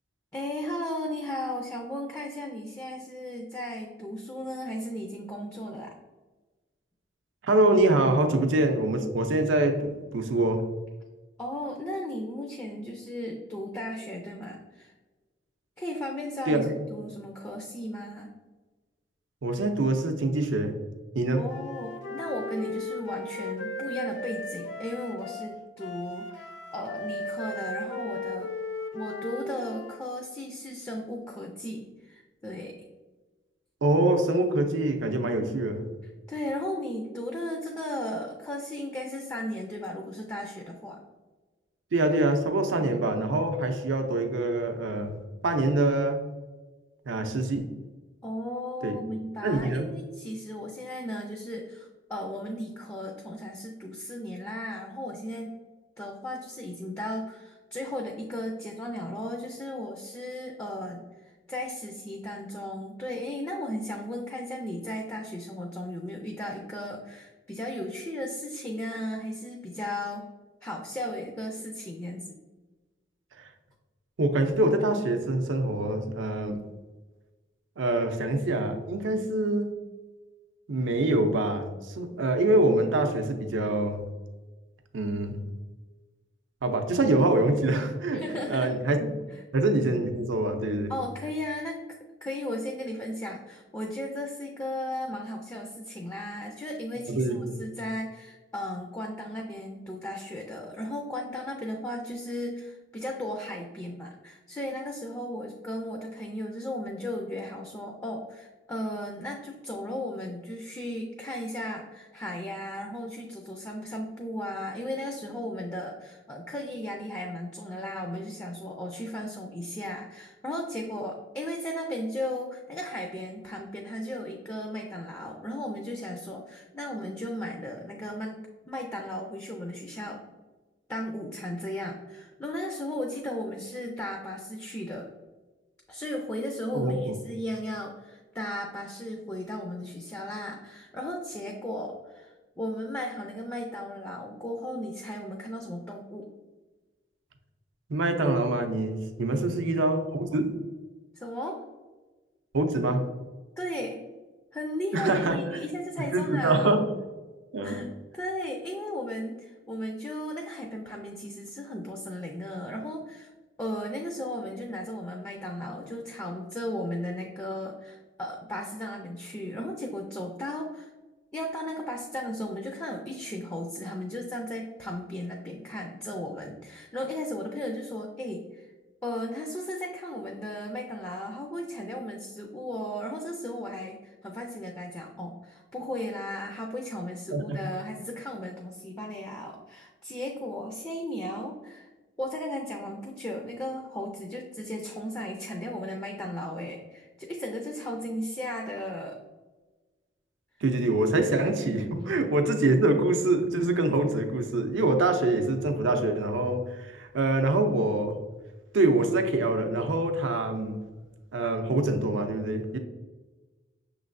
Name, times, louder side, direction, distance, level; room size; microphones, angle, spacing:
voice 1, 0.3-5.9 11.4-14.9 15.8-18.3 21.4-28.5 28.9-32.8 36.3-41.0 48.2-55.6 56.0-61.0 61.5-70.3 70.6-72.3 88.1-88.7 90.9-130.2 130.9-135.1 135.9-146.3 149.3-149.6 151.2-151.6 153.6-154.0 154.5-156.8 157.6-157.9 158.1-163.3 163.6-170.9 171.3-178.7 179.0-191.9 192.2-199.2, left 1 dB, 15° left, 0.4 m, -36 dB
voice 2, 7.4-10.7 16.5-16.8 19.4-20.8 21.1-21.5 33.8-35.9 41.9-46.3 47.1-47.7 48.8-49.0 49.4-49.9 74.2-76.6 77.8-79.8 80.7-84.1 84.9-85.4 86.6-89.2 89.5-90.9 97.1-97.6 136.7-137.1 147.9-150.6 152.5-153.1 154.9-155.4 156.0-157.0 157.5-157.9 187.3-187.6 200.6-208.2 208.7-210.8 211.3-212.8, right 2 dB, 75° right, 0.5 m, -25 dB
Wind instrument woodwind instrument, 21.5-30.0, left 2 dB, 65° left, 0.5 m, -36 dB
6.4 x 3.1 x 2.5 m
head